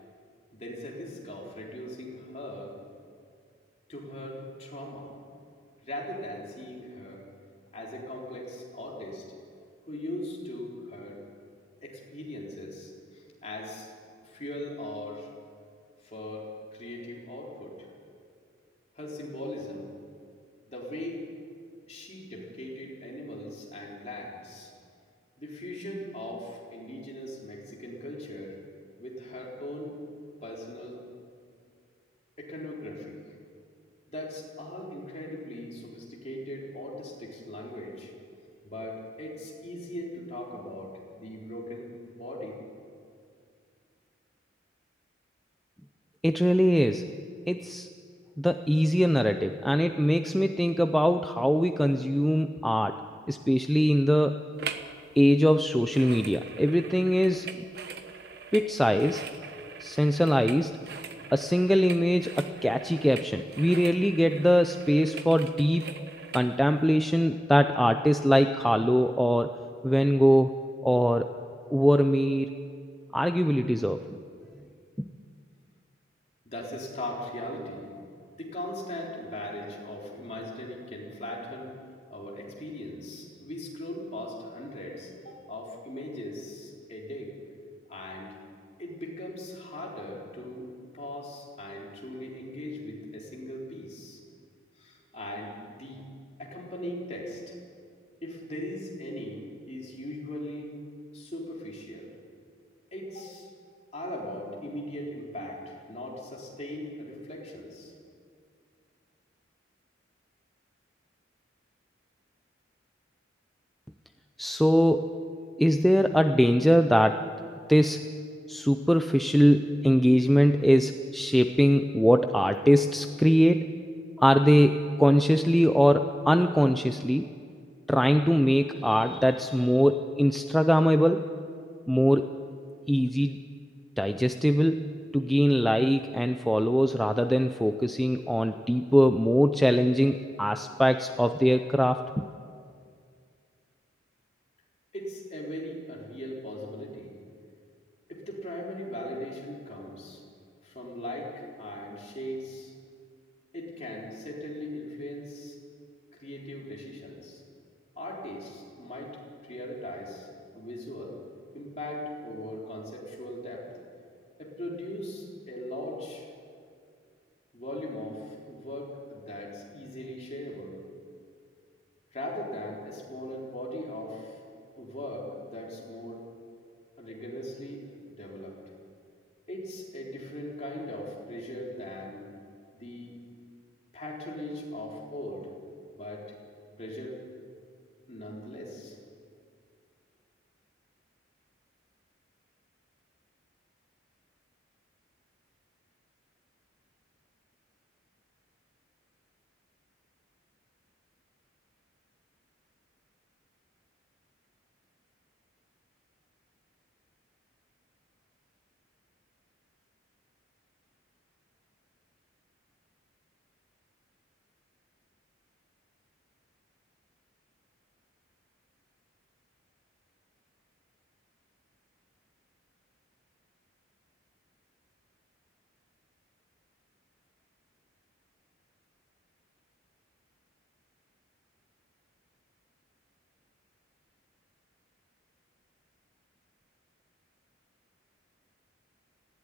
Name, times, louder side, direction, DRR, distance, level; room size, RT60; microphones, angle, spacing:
voice 1, 0.5-2.7 3.9-5.2 5.8-7.3 7.7-9.2 9.9-11.2 11.8-13.9 14.2-15.3 16.0-17.9 18.9-19.9 20.7-21.2 21.9-24.7 25.4-28.6 29.0-30.0 30.4-31.0 32.4-33.3 34.1-38.1 38.6-42.6 76.4-77.9 78.4-81.7 82.1-87.4 87.9-88.4 88.8-94.2 94.8-96.0 96.4-97.6 98.2-100.8 101.1-102.1 102.9-103.5 103.9-107.9 144.9-147.1 148.1-150.2 150.6-152.7 153.5-155.6 156.2-157.4 158.0-160.3 160.5-161.2 161.5-163.6 164.4-166.3 167.5-170.8 172.1-174.4 174.8-176.3 177.0-178.6 179.5-182.2 182.7-183.1 183.9-185.5 185.9-186.4 186.8-187.2 188.1-189.0, left 1 dB, 35° left, -3 dB, 4.0 m, -39 dB
voice 2, 46.2-47.0 47.5-47.9 48.4-52.9 53.3-54.4 55.2-57.5 58.5-59.2 59.8-60.8 61.3-65.8 66.3-69.5 69.8-70.5 70.8-71.3 71.7-72.5 73.1-74.0 75.0-75.1 114.4-115.2 115.6-117.2 117.7-118.0 118.5-123.7 124.2-127.3 127.9-131.2 131.9-132.3 132.9-133.4 134.0-142.2, equal, ahead, 6 dB, 0.5 m, -22 dB
sound 1, 54.6-54.9 55.2-66.5 67.0-67.1, right 5 dB, 55° right, 1.1 m, -42 dB
18.5 x 16.0 x 9.8 m, 2.2 s
head